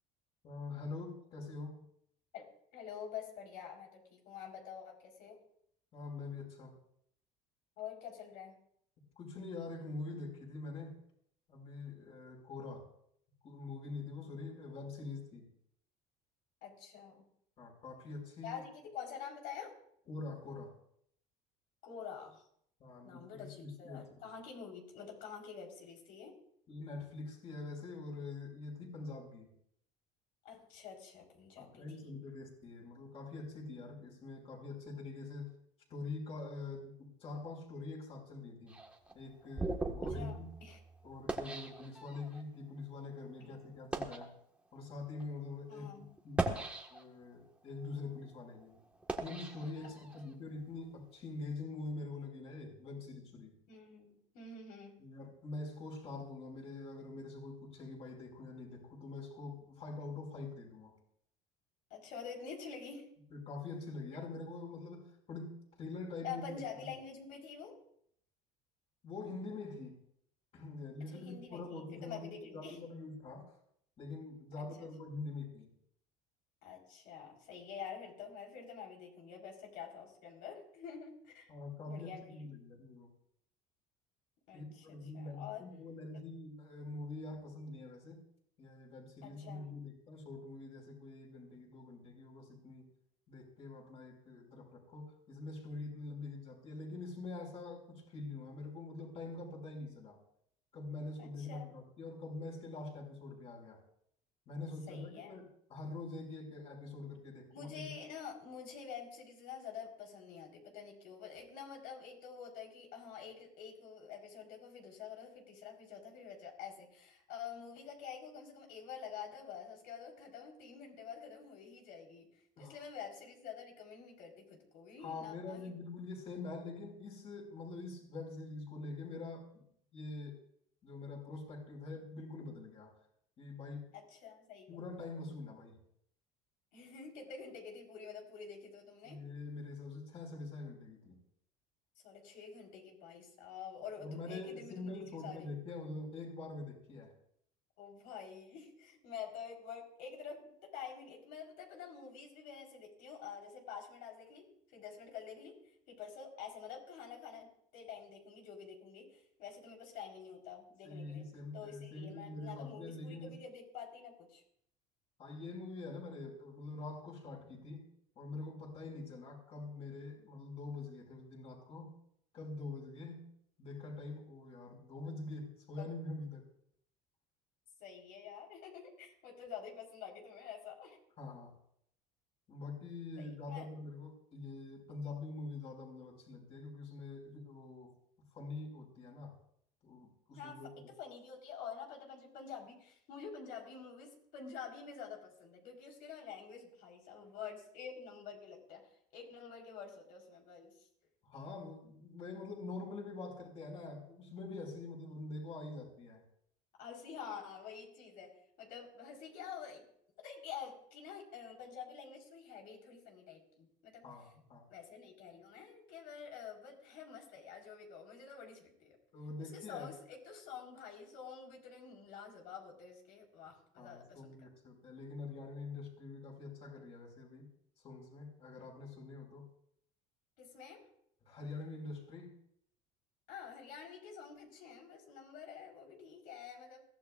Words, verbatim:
अ, hello. कैसे हो? हे- hello. बस बढ़िया, मैं तो ठीक हूँ। आप बताओ, आप कैसे हो? हाँ, मैं भी अच्छा हूँ। और क्या चल रहा है? कुछ नहीं यार, एक मूवी देखी थी मैंने अभी। अ, कोरा। मूवी नहीं थी वो, सॉरी, वेब सीरीज थी। अच्छा। हाँ, काफी अच्छी। क्या देखी थी? कौन सा नाम बताया? कोरा कोरा। कोरा। हाँ, नाम बड़ा अजीब नेटफ्लिक्स सा की है वेब यार। सीरीज। कहाँ की मूवी थी, मतलब कहाँ की वेब सीरीज थी ये? ये नेटफ्लिक्स की है वैसे, और ये थी पंजाब की। अच्छा अच्छा, हाँ, पंजाबी प्राइम थी। सुन पे बेस्ड थी ये, मतलब काफी अच्छी थी यार। इसमें काफी अच्छे तरीके से स्टोरी का अ, चार पांच स्टोरी एक साथ चल रही थी। एक अच्छा। गवर्नमेंट की, और फिर पुलिस वाले की कि पुलिस वाले घर में कैसे क्या चल रहा है, और साथ ही में मतलब एक हाँ। अ, एक दूसरे पुलिस वाले की तीन स्टोरी एक साथ चल रही थी। और इतनी अच्छी इंगेजिंग मूवी मेरे को लगी ना ये वेब सीरीज, सॉरी। हम्म हम्म हम्म हम्म। यार, मैं इसको स्टार दूंगा। मेरे अगर मेरे से कोई पूछे कि भाई देखूं या नहीं देखूं, तो मैं इसको फाइव आउट ऑफ फाइव दे दूंगा। अच्छा, तो इतनी अच्छी लगी? काफी अच्छी लगी यार मेरे को, मतलब थोड़ी थ्रिलर टाइप अ, मूवी पंजाबी लगती है। लैंग्वेज में थी वो? वो हिंदी में थी। अच्छा, लिटिल बिट हिंदी में थोड़ा थी, बहुत फिर तो उसमें मैं भी देख पंजाबी लूंगी। का भी यूज था, लेकिन अच्छा ज्यादातर वो अच्छा। हिंदी में थी। अच्छा, सही है यार। फिर तो मैं फिर तो मैं भी देखूंगी। अब ऐसा क्या था उसके अंदर? हाँ, काफी बढ़िया अच्छी मूवी भी। लगी यार मेरे को। ये अच्छा थोड़ी अच्छा। लेंथी, और मेरे को लेंथी मूवी यार पसंद नहीं है वैसे। या वेब सीरीज अच्छा। मैं जो देखता हूँ शॉर्ट मूवी, जैसे कोई एक घंटे की दो घंटे की हो, बस इतनी देख के वो अपना एक तरफ रखो। इसमें स्टोरी इतनी लंबी खिंच जाती है, लेकिन इसमें ऐसा कुछ फील नहीं हुआ मेरे को। मतलब टाइम का पता ही नहीं चला कब मैंने इसको देखना अच्छा, स्टार्ट किया और कब मैं इसके लास्ट एपिसोड पे आ गया। मैंने सोचा था सही कि है। मैं हर रोज एक एक एपिसोड करके देखूंगा, मुझे लेकिन ना मुझे वेब सीरीज ना ज्यादा पसंद नहीं आती, पता नहीं क्यों। बट एक ना, मतलब एक तो वो होता है कि हाँ, एक एक एपिसोड देखो, फिर दूसरा करो, फिर तीसरा, फिर चौथा, फिर बचा ऐसे। मूवी का क्या है कि वो कम से कम एक बार लगा दो बस, उसके बाद वो खत्म, तीन घंटे बाद खत्म हो ही जाएगी। तो इसलिए मैं वेब सीरीज ज्यादा रिकमेंड नहीं करती खुद को भी हाँ, ना मेरा भी ही। बिल्कुल ये सेम है। लेकिन इस मतलब इस वेब सीरीज को लेके मेरा ये जो मेरा प्रोस्पेक्टिव है बिल्कुल बदल गया कि भाई अच्छा, सही है। पूरा टाइम वसूल है भाई। कितने घंटे की थी पूरी, मतलब पूरी देखी तो तुमने? ये मेरे हिसाब से छह साढ़े छह घंटे की थी। साढ़े छह घंटे की? भाई साहब! और और तुम मैंने एक ही दिन में तुमने सिंगल देख ली शॉट में सारी? देखी है, मतलब एक बार में देखी है। ओ भाई! मैं तो एक बार एक तरफ तो टाइम ही नहीं, मैं पता है पता मूवीज भी मैं ऐसे देखती हूँ, अ, जैसे पांच मिनट आज देख ली, फिर दस मिनट कल देख ली, फिर परसों ऐसे, मतलब खाना खाना ते टाइम देखूंगी जो भी देखूंगी। वैसे तो मेरे पास टाइम ही नहीं होता देखने के यही लिए। सेम तो सेम इसीलिए चीज मैं मेरे ना तो साथ भी है, मूवीज पूरी लेकिन कभी नहीं देख पाती ना कुछ। हाँ, ये मूवी है ना, मैंने मतलब रात को स्टार्ट की थी और मेरे को पता ही नहीं चला कब मेरे मतलब दो बज गए थे उस दिन रात को। कब दो बज गए, देखा टाइम, ओ यार दो बज गए, सोया नहीं मैं अभी तक। सही है यार। वो तो ज्यादा ही पसंद आ गई तुम्हें ऐसा? हाँ, बाकी सही मैं ज्यादातर मेरे को ये पंजाबी मूवी ज्यादा मतलब अच्छी लगती है, क्योंकि उसमें वो फनी होती है ना, तो उसमें हाँ, फ, एक तो वो। फनी भी होती है, और ना पता पंज, पंजाबी मुझे पंजाबी मूवीज पंजाबी में ज्यादा पसंद है, क्योंकि उसके ना लैंग्वेज, भाई साहब, वर्ड्स एक नंबर के लगते हैं। एक नंबर के वर्ड्स होते हैं उसमें बस। हाँ, वही मतलब नॉर्मली भी बात करते हैं ना, तो उसमें भी ऐसे ही मतलब बंदे को आ ही जाती है। हंसी, हाँ वही चीज है। मतलब हंसी क्या, पता है क्या कि ना, अ, पंजाबी लैंग्वेज थोड़ी हैवी, थोड़ी फनी टाइप की, मतलब हाँ हाँ। वैसे नहीं कह रही हूँ मैं कि बट है, मस्त है यार, जो भी कहो, मुझे तो बड़ी अच्छी लगती है। तो उसके देखी है। सॉन्ग्स, एक तो सॉन्ग, भाई सॉन्ग भी इतने लाजवाब होते हैं इसके, वाह, मजा आ हाँ, जाता है सुन सॉन्ग भी के। अच्छे होते हैं, लेकिन हरियाणवी इंडस्ट्री भी काफी अच्छा कर रही है वैसे अभी सॉन्ग्स में, अगर आपने सुने हो तो। किसमें? हरियाणवी इंडस्ट्री। हाँ, हरियाणवी के सॉन्ग भी अच्छे हैं, बस नंबर है वो भी ठीक है, मतलब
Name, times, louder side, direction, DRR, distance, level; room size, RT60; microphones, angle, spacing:
voice 1, 0.4-1.9 5.9-6.8 9.2-11.0 11.5-12.9 13.4-15.5 17.6-18.6 20.1-20.7 22.8-24.3 26.7-29.5 31.6-35.5 35.9-38.8 39.1-40.5 41.0-44.3 44.7-46.6 46.9-48.8 49.2-53.6 55.0-61.0 63.3-66.9 69.0-70.0 70.5-73.4 74.0-75.7 81.5-83.1 84.5-88.2 88.6-92.9 93.3-100.2 100.7-103.8 104.5-107.9 122.6-122.8 125.0-129.6 129.9-130.4 130.8-132.9 133.4-133.9 134.7-135.8 139.0-141.2 144.0-147.1 160.8-163.3 165.2-167.9 168.2-172.0 172.3-173.3 173.6-176.5 181.2-181.5 182.5-187.9 188.3-189.4 189.8-190.9 201.2-206.2 214.0-214.7 219.1-219.9 223.5-227.5 227.8-229.5 231.3-232.4, left 3 dB, 40° left, -1 dB, 6.0 m, -45 dB
voice 2, 2.7-5.4 7.8-8.6 16.6-17.3 18.4-19.7 21.8-22.5 23.0-26.3 30.4-32.1 40.1-40.8 43.4-43.7 45.7-46.2 49.8-49.9 53.7-55.1 61.9-63.1 66.2-67.8 71.1-72.8 74.6-74.9 76.6-81.5 81.9-82.5 84.5-85.6 89.2-89.7 101.2-101.7 104.9-105.4 107.5-122.3 122.6-125.7 133.9-134.8 136.7-139.2 142.0-145.5 147.8-161.2 161.5-164.4 175.8-175.9 177.8-181.0 183.2-183.7 190.4-200.9 206.8-209.8 210.2-214.0 214.7-219.0 219.4-224.4 230.4-230.8 233.3-236.8, left 7 dB, 65° left, 1 dB, 4.3 m, -48 dB
sound 1, 38.7-42.4 43.1-43.2 43.8-44.3 45.1-45.2 46.2-47.3 47.8-50.3, right 2 dB, 5° right, 1.6 m, -39 dB
22.5 x 16.5 x 2.5 m, 0.67 s
cardioid pair, 145°, 16 cm